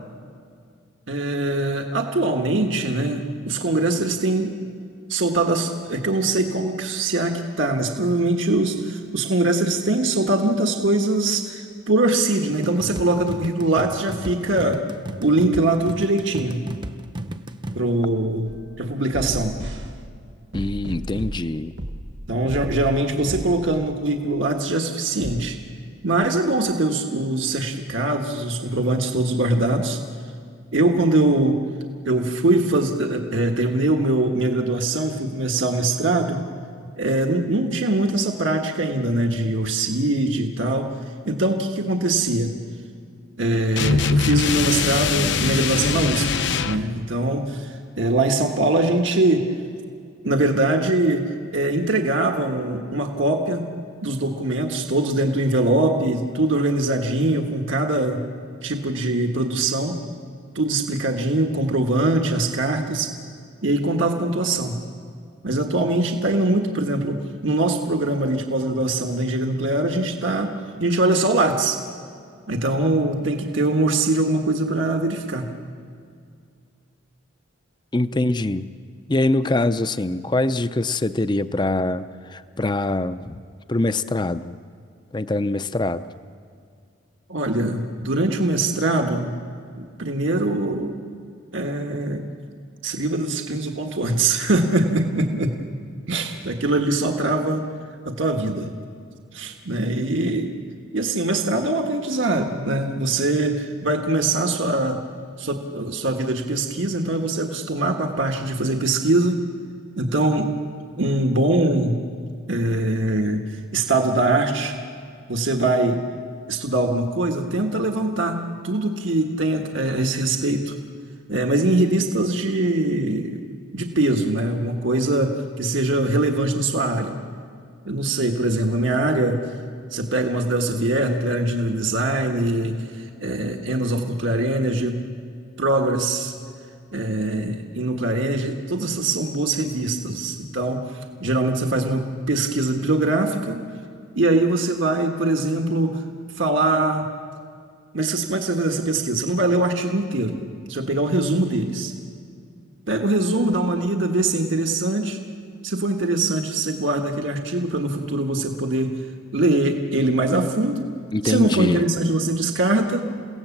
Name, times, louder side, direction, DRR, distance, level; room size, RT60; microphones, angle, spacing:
voice 1, 1.1-4.5 5.1-14.8 15.2-16.6 17.7-18.5 18.8-19.6 22.3-25.6 26.0-30.0 30.7-31.6 32.0-36.4 37.0-40.9 41.2-42.5 43.4-46.3 46.6-49.4 50.2-51.2 51.5-53.7 54.0-58.2 58.6-60.0 60.5-63.1 63.6-64.8 65.4-71.8 72.5-75.5 87.3-89.4 89.7-90.9 91.5-92.2 92.8-95.5 96.1-97.6 98.0-98.7 99.3-100.5 100.9-105.0 105.4-109.4 110.0-110.5 111.0-112.0 112.5-114.8 115.3-116.0 116.5-120.7 121.3-123.5 123.7-127.2 127.8-129.4 129.9-135.0 135.6-136.3 136.9-140.9 141.2-143.6 144.1-146.0 146.4-147.0 147.9-150.4 150.7-151.9 152.9-155.2 155.6-158.9 159.3-160.9 161.2-163.1, right 2 dB, 75° right, 4 dB, 1.5 m, -22 dB
sound 1, 12.6-17.8, right 1 dB, 25° right, 0.7 m, -34 dB
sound 2, 18.5-24.0 25.2-25.5, equal, 60° right, 1.4 m, -34 dB
voice 2, 20.5-21.7 77.9-78.7 79.1-83.4 83.7-84.5 85.1-86.1 161.1-161.8, left 2 dB, 20° left, 13 dB, 0.5 m, -23 dB
sound 3, 43.8-46.8, left 4 dB, 60° left, 0.8 m, -22 dB
30.0 x 17.0 x 7.3 m, 2.2 s
head